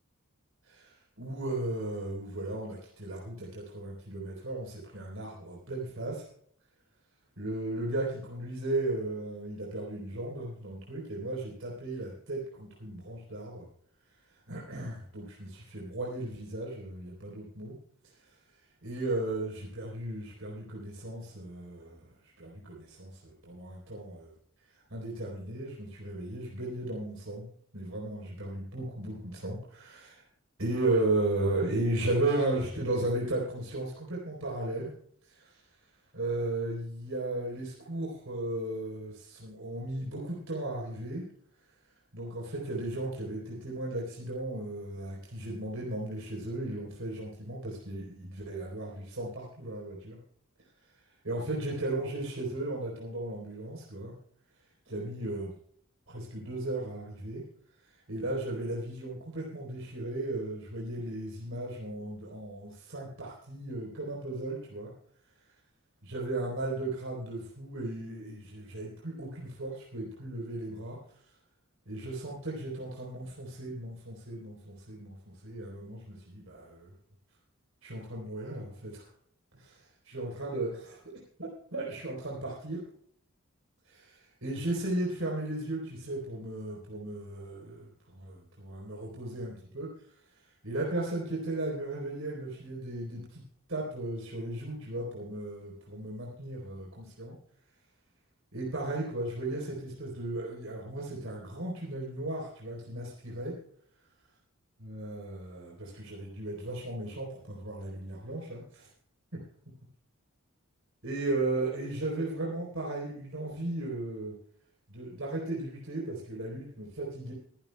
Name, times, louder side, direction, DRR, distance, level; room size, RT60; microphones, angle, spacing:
voice 1, 0.6-6.2 7.4-13.7 14.5-17.8 18.1-18.3 18.8-22.1 22.4-24.3 24.9-27.5 27.7-30.2 30.6-34.9 35.2-35.6 36.1-41.3 42.1-50.2 51.2-54.1 54.9-55.5 56.1-57.4 58.1-64.9 66.0-71.0 71.9-76.9 77.8-79.1 79.5-81.0 81.4-82.8 83.9-89.9 90.4-93.4 93.7-97.4 98.5-103.5 104.8-108.9 111.0-114.3 114.9-117.3, right 2 dB, 75° right, -3 dB, 3.8 m, -35 dB
23.5 x 11.5 x 2.3 m, 0.63 s
head